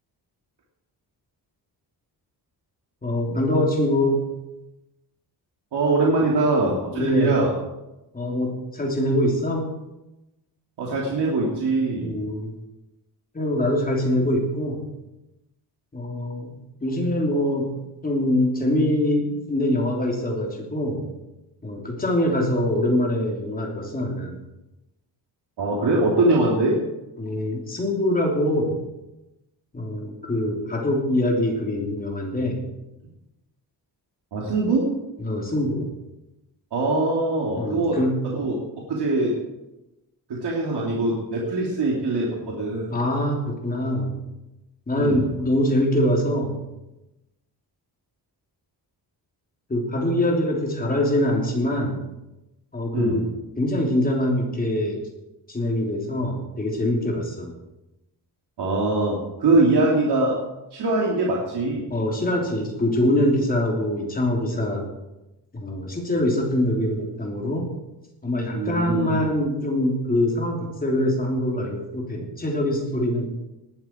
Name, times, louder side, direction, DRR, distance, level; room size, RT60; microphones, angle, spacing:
voice 1, 3.0-4.3 6.9-7.4 8.1-9.7 12.0-12.5 13.3-14.8 15.9-16.5 16.8-17.7 18.0-21.1 21.6-24.4 27.2-28.8 29.7-32.6 35.2-35.9 37.6-38.2 42.9-44.1 44.9-46.6 49.7-52.0 52.7-53.2 53.6-55.0 55.5-57.5 61.9-64.9 65.5-67.7 68.2-73.3, left 1 dB, 20° left, 0 dB, 3.2 m, -24 dB
voice 2, 5.7-7.5 10.8-12.2 25.6-26.8 34.3-34.9 36.7-38.6 38.9-39.4 40.3-42.9 44.9-45.2 52.9-53.2 58.6-60.4 60.7-61.8 68.5-69.2, right 2 dB, 80° right, -3 dB, 3.3 m, -22 dB
19.0 x 12.5 x 4.6 m, 0.97 s
wide cardioid pair, 180°, 40 cm